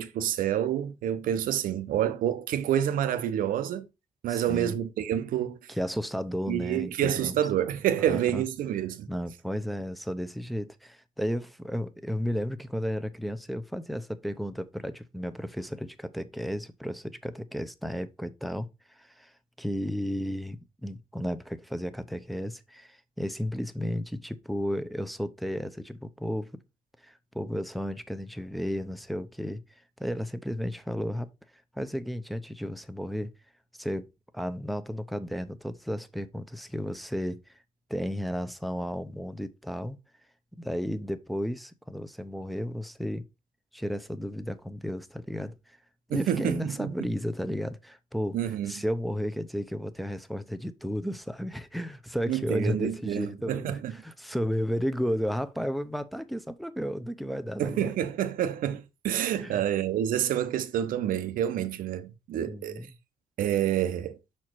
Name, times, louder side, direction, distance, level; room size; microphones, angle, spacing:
voice 1, 0.0-3.8 4.2-5.6 6.5-9.1 46.1-46.9 48.3-48.7 52.3-53.9 57.6-62.8 63.4-64.2, right 10 dB, 90° right, 0.8 m, -28 dB
voice 2, 4.3-4.8 5.8-7.3 8.0-8.4 9.1-26.5 27.0-29.6 30.0-31.3 31.7-33.3 33.7-34.1 34.3-37.6 37.9-40.0 40.6-43.3 43.7-45.8 46.1-48.4 48.7-57.9 59.4-59.6 62.4-62.9, equal, ahead, 0.7 m, -33 dB
6.0 x 4.4 x 4.6 m
cardioid pair, 100°, 14 cm